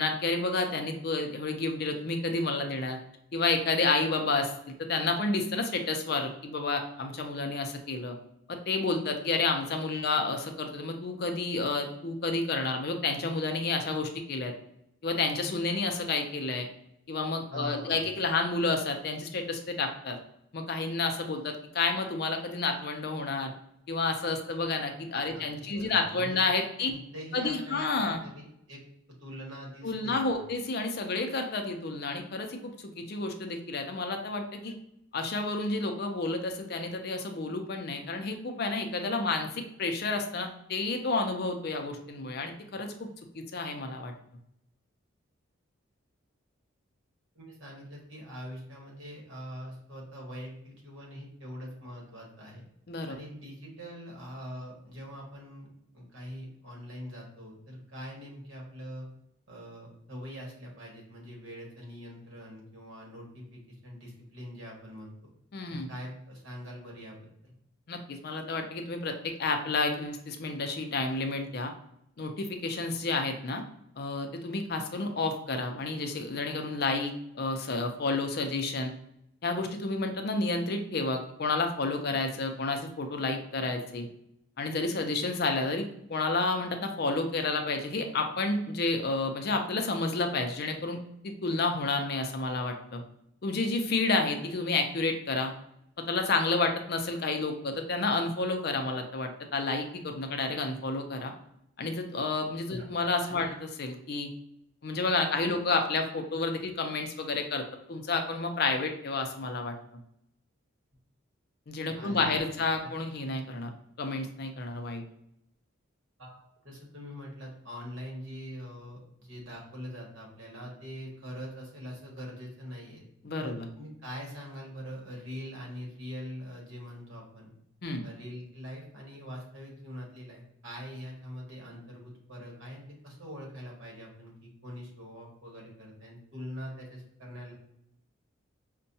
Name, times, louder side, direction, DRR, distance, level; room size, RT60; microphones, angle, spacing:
voice 1, 0.0-3.0 3.3-4.5 4.8-8.2 8.5-14.5 15.0-16.7 17.1-20.2 20.5-23.5 23.9-26.9 27.3-28.2 29.8-34.7 35.1-43.1 43.3-44.1 52.9-53.2 65.5-65.9 67.9-71.7 72.2-73.6 74.0-78.9 79.4-84.1 84.6-93.0 93.4-95.5 96.1-101.3 101.8-103.5 103.8-104.3 104.8-109.7 111.7-113.7 114.0-115.0 123.2-123.7 127.8-128.0, left 3 dB, 50° left, 5 dB, 0.5 m, -30 dB
voice 2, 17.5-18.1 25.3-26.4 26.9-28.8 29.2-30.4 47.3-52.6 53.1-55.7 55.9-59.1 59.5-65.1 65.7-67.5 102.7-102.9 103.3-103.5 111.9-112.9 116.2-123.0 123.4-127.5 128.0-137.5, equal, 65° right, -2 dB, 1.4 m, -43 dB
5.3 x 2.2 x 2.7 m, 0.77 s
head